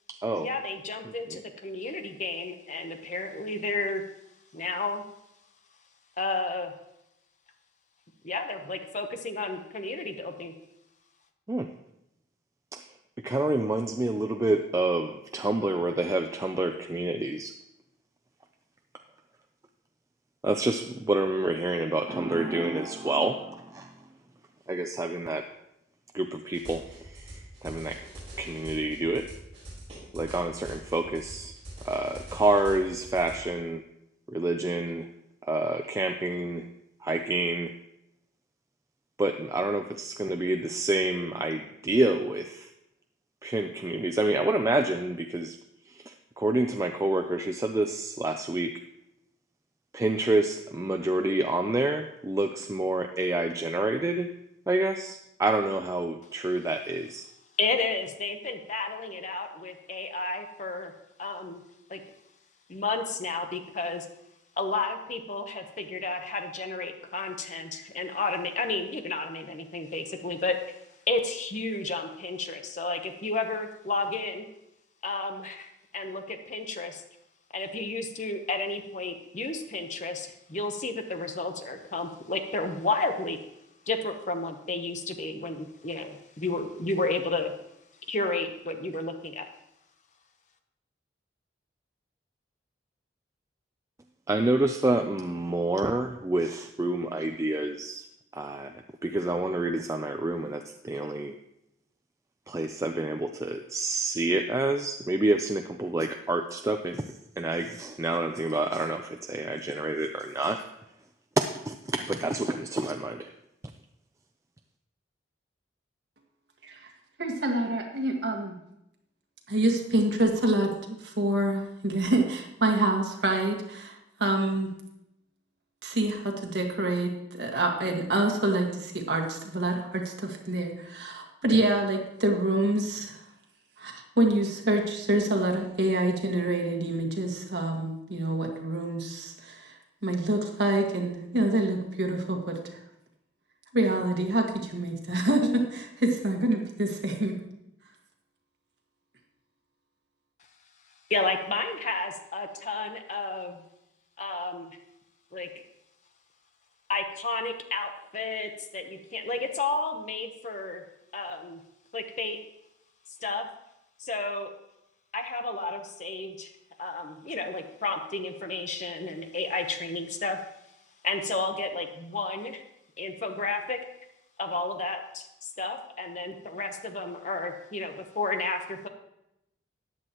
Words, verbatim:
Oh. Yeah, they jumped into the community game, and apparently they're now, uh, yeah, they're like focusing on community building. Hmm. It kind of reminds me a little bit of Tumblr, where they have Tumblr communities. That's just what I remember hearing about Tumblr doing as well. I guess having that group of people, having that community do it, like on a certain focus, uh, cars, fashion, religion, uh, camping, hiking. But I don't know if it's going to be the same idea with pinned communities. I mean, I would imagine, because according to my coworker, she said this last week, Pinterest majority on there looks more A I generated, I guess. I don't know how true that is. It is. They've been battling it out with A I for um, like months now, because a lot of people have figured out how to generate content and automate. I mean, you can automate anything basically, but it's huge on Pinterest. So like if you ever log in um, and look at Pinterest, and if you used to at any point use Pinterest, you'll see that the results are com- like they're wildly different from what they used to be when you know you were you were able to curate what you were looking at. I noticed that more with room ideas uh, because I want to redesign my room, and that's the only place I've been able to see it as. Maybe I've seen a couple of like art stuff, and, and I now that I'm thinking about it, I don't know if it's A I generated or not, but that's what comes to my mind. There's a lot of, um, I use Pinterest a lot for my house, right? Um, see how to decorate, uh, and I also like to see art stuff, a lot of art stuff in there. But yeah, like the rooms, when you search, there's a lot of A I generated images, um, you know, what rooms might look like, and, you know, they look beautiful, but reality, how could you make that? It's not going to be the same. Yeah, like mine has a ton of um, like iconic outfits that you can't, like it's all made for um, clickbait stuff. So I have a lot of saved, um, you know, like prompting information and A I training stuff. And so I'll get like one infographic of all of that stuff, and then the rest of them are, you know, before and after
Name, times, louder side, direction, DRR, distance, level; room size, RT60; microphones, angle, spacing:
voice 1, 0.4-4.0 4.5-5.0 6.2-6.7 8.2-10.5 57.6-60.9 61.2-61.6 61.9-62.0 62.7-64.1 64.6-70.6 71.1-74.4 75.0-77.0 77.5-83.4 83.9-87.5 88.1-89.5 151.1-153.6 154.2-154.7 155.3-155.5 156.9-160.8 161.1-161.6 161.9-162.4 163.2-163.5 164.0-164.5 165.1-166.5 166.8-170.4 171.0-172.6 173.0-173.8 174.4-175.3 175.6-178.9, left 3 dB, 40° left, 6 dB, 0.9 m, -32 dB
voice 2, 13.2-17.5 20.4-23.9 24.7-25.4 26.1-28.0 28.4-29.3 30.1-31.6 31.8-33.8 34.3-35.1 35.4-36.7 37.0-37.7 39.2-42.7 43.4-45.6 45.9-48.7 49.9-54.3 54.7-57.3 94.3-98.1 98.3-98.7 99.0-101.3 102.5-110.6 111.4-113.3, right 2 dB, 15° right, 5 dB, 0.4 m, -28 dB
sound 1, 26.5-33.3, right 1 dB, 35° right, 4.1 m, -44 dB
voice 3, 117.2-118.6 119.5-124.7 125.8-133.2 133.8-139.7 140.0-142.6 143.7-147.4, right 1 dB, 70° right, 2 dB, 1.7 m, -27 dB
14.0 x 9.9 x 3.0 m, 0.82 s
head